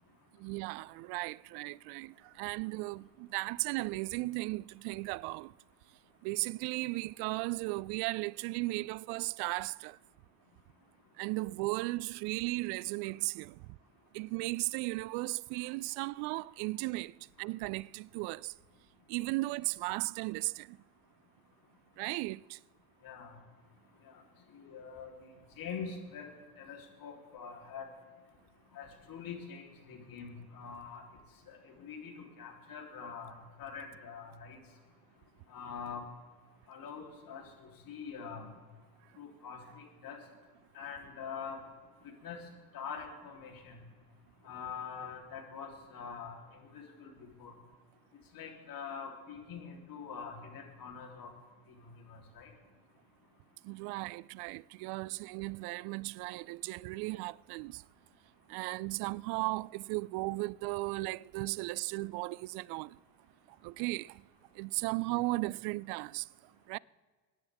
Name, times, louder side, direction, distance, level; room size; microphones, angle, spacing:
voice 1, 0.4-5.5 6.2-10.0 11.2-13.6 14.1-17.1 17.4-18.5 19.1-20.8 22.0-22.6 53.6-57.8 58.5-63.0 63.6-64.2 64.6-66.3 66.7-66.8, right 22 dB, 55° right, 0.5 m, -36 dB
voice 2, 23.0-23.4 24.1-24.2 24.5-25.3 25.6-26.3 26.6-27.9 28.7-31.0 31.5-34.6 35.5-36.0 36.7-38.5 39.2-40.2 40.7-41.6 42.2-42.4 42.7-43.7 44.4-47.1 47.4-47.5 48.3-51.3 51.7-51.8 52.1-52.5, left 6 dB, 45° left, 3.5 m, -44 dB
23.5 x 10.0 x 3.6 m
hypercardioid pair, 85°, 46 cm